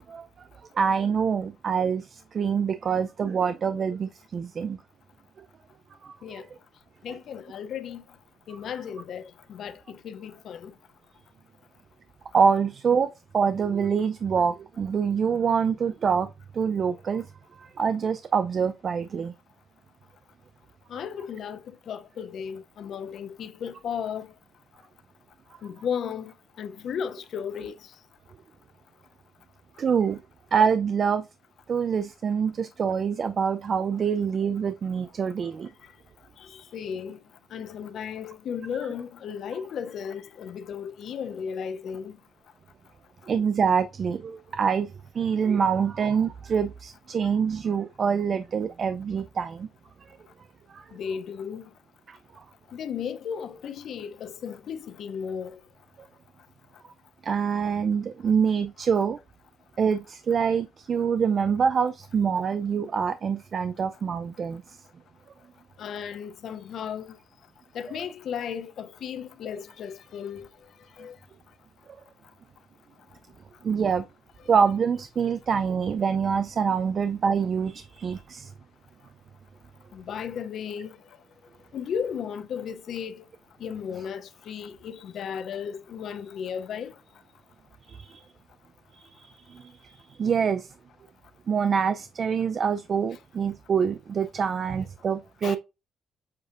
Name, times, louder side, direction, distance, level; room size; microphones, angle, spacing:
voice 1, 0.1-0.5 0.7-4.8 5.4-5.5 6.0-6.4 7.1-7.2 12.3-16.3 16.5-17.3 17.6-19.3 29.8-30.2 30.5-31.3 31.7-35.7 43.3-49.7 50.1-50.2 50.7-50.8 52.1-52.2 57.2-59.2 59.8-64.8 73.6-74.0 74.5-78.5 87.9-88.2 88.9-90.7 91.5-95.6, right 6 dB, 50° right, 0.3 m, -25 dB
voice 2, 7.0-8.0 8.5-10.7 20.9-24.3 25.6-26.3 26.6-27.8 36.4-37.2 37.5-42.2 50.9-51.7 52.7-55.6 65.8-67.2 67.7-70.5 71.0-71.1 79.9-80.9 81.7-83.2 83.6-87.0 95.4-95.6, left 7 dB, 65° left, 0.5 m, -35 dB
6.6 x 2.6 x 2.4 m
cardioid pair, 90°, 0 cm